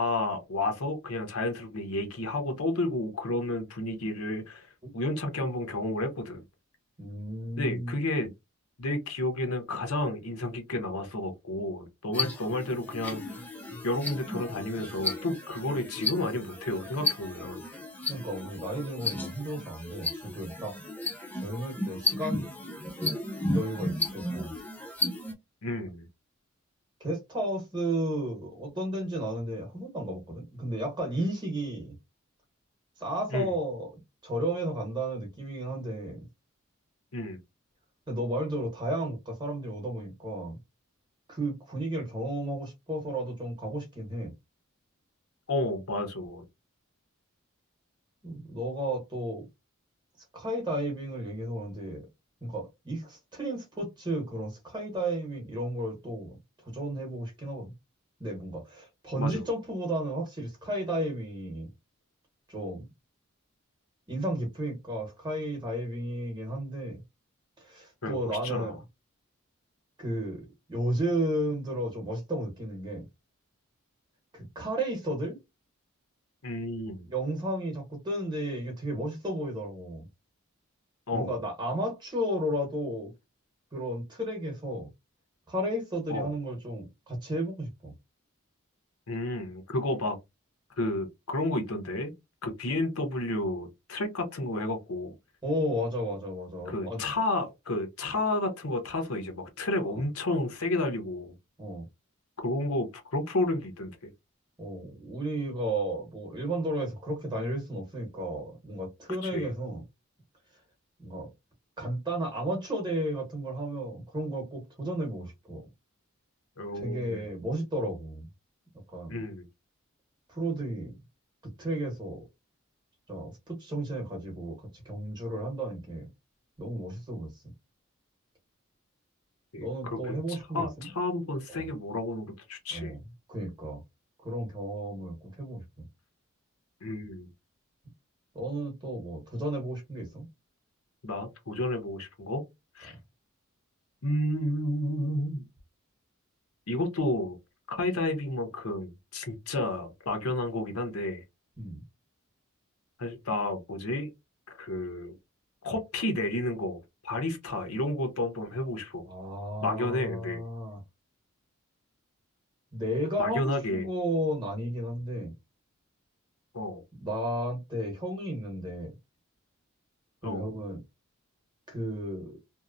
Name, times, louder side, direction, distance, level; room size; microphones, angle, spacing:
voice 1, 0.0-4.7 4.9-6.4 7.6-8.3 8.8-13.5 13.8-17.6 25.6-26.1 33.3-33.5 37.1-37.4 45.5-46.4 59.2-59.5 68.0-68.2 68.4-68.8 76.4-77.1 81.1-81.4 86.1-86.3 89.1-90.2 90.8-92.1 92.4-95.1 96.7-101.3 102.4-104.1 109.2-109.5 116.6-117.2 119.1-119.5 129.5-132.9 136.8-137.3 141.0-142.4 142.8-142.9 144.0-145.4 146.7-147.4 147.7-151.2 153.0-154.1 154.6-155.1 155.6-159.0 159.6-160.4 163.2-163.9 166.5-166.8 170.2-170.5, left 2 dB, 85° left, 0.8 m, -31 dB
voice 2, 7.0-7.9 18.1-20.8 21.4-22.4 23.5-24.5 27.0-32.0 33.0-33.9 34.2-36.3 38.1-40.6 41.3-44.3 48.2-49.4 50.3-52.1 52.4-56.4 56.7-57.7 58.2-61.7 62.5-62.8 64.1-67.0 67.6-68.8 70.0-73.0 74.3-75.4 77.1-80.1 81.1-83.1 83.7-84.9 85.5-87.9 95.4-97.0 99.9-100.0 101.6-101.9 104.6-109.8 111.0-111.3 111.8-115.7 116.7-118.3 118.9-119.2 120.3-121.0 121.6-122.2 123.1-124.6 124.8-126.1 126.6-127.3 129.6-130.9 131.5-131.7 132.7-133.0 133.3-133.8 134.2-135.8 138.3-140.3 151.6-151.8 159.1-160.8 162.7-165.3 167.0-168.9 170.2-170.8 171.7-172.4, right 1 dB, 20° right, 0.9 m, -33 dB
sound 1, 12.1-25.3, left 1 dB, 10° left, 0.4 m, -34 dB
2.8 x 2.1 x 2.4 m
head